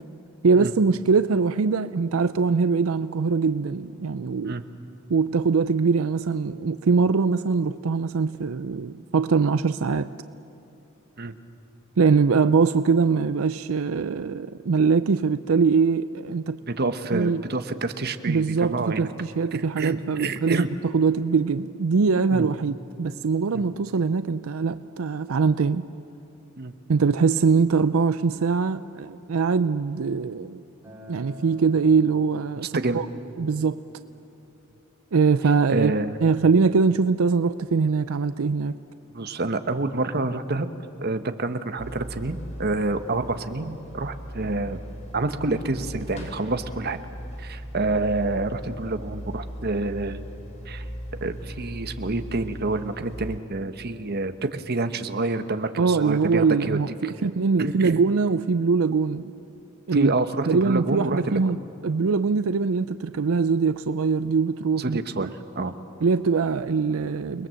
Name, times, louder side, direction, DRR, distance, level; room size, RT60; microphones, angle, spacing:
voice 1, 0.4-4.5 5.1-10.1 12.0-16.6 17.1-17.4 18.3-20.6 20.9-25.8 26.9-30.6 31.1-33.1 33.4-33.8 35.1-35.9 36.2-38.7 55.8-59.3 59.9-60.1 60.5-61.6 61.8-65.3 66.0-67.5, right 5 dB, 85° right, 13 dB, 0.5 m, -22 dB
voice 2, 16.7-19.1 19.5-20.7 22.3-22.5 23.5-23.6 26.6-26.7 32.7-33.0 35.7-36.2 39.1-40.7 41.0-44.8 45.1-47.0 47.4-50.2 50.7-50.8 51.2-57.1 57.6-58.0 59.9-61.4 64.8-65.7, right 2 dB, 50° right, 9 dB, 1.1 m, -28 dB
Acoustic guitar, 30.8-36.0, left 2 dB, 10° right, 4.9 m, -51 dB
sound 1, 41.8-53.4, equal, 35° left, 3.5 m, -38 dB
29.5 x 20.5 x 7.7 m, 2.8 s
head